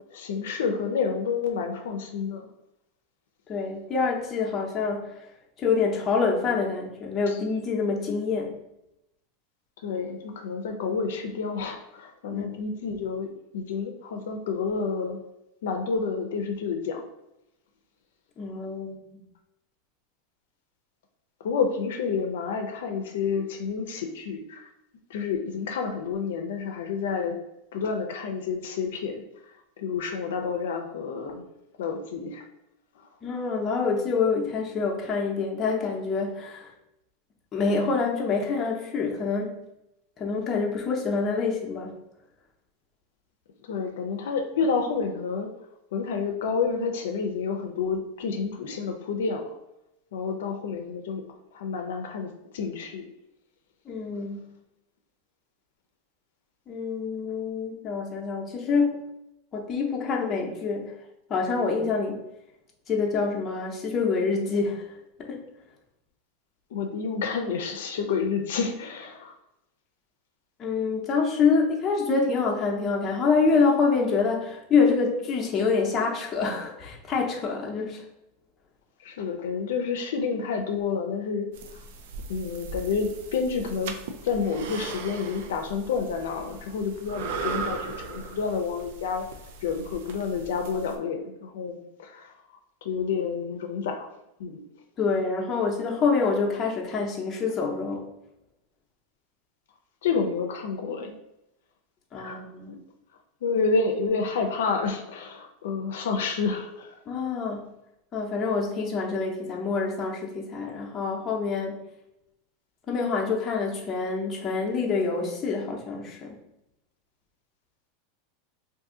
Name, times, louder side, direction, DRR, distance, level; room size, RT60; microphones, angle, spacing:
voice 1, 0.0-2.5 7.3-7.4 9.8-15.2 15.6-17.0 21.4-24.7 25.1-27.4 27.7-29.2 29.8-31.4 31.8-32.4 43.6-45.5 45.9-49.5 50.1-51.2 51.5-53.0 54.1-54.2 66.7-69.4 79.0-81.5 82.3-83.9 84.2-89.3 89.6-92.3 92.8-94.1 94.4-94.6 100.0-101.1 102.2-102.8 103.4-106.9, left 5 dB, 85° left, 4 dB, 0.5 m, -29 dB
voice 2, 3.5-5.1 5.6-8.6 12.3-12.5 18.4-19.0 33.2-36.7 37.5-39.5 40.2-42.0 53.9-54.4 56.7-59.0 59.5-60.9 61.3-62.2 62.9-64.9 65.3-65.4 70.6-78.0 95.0-98.1 102.1-102.8 107.1-107.7 108.1-111.8 112.9-116.4, left 4 dB, 25° left, -1 dB, 0.7 m, -26 dB
sound 1, 81.5-91.0, right 4 dB, 75° right, 0.4 m, -38 dB
2.6 x 2.6 x 3.7 m, 0.86 s
supercardioid pair, 145°, 0 cm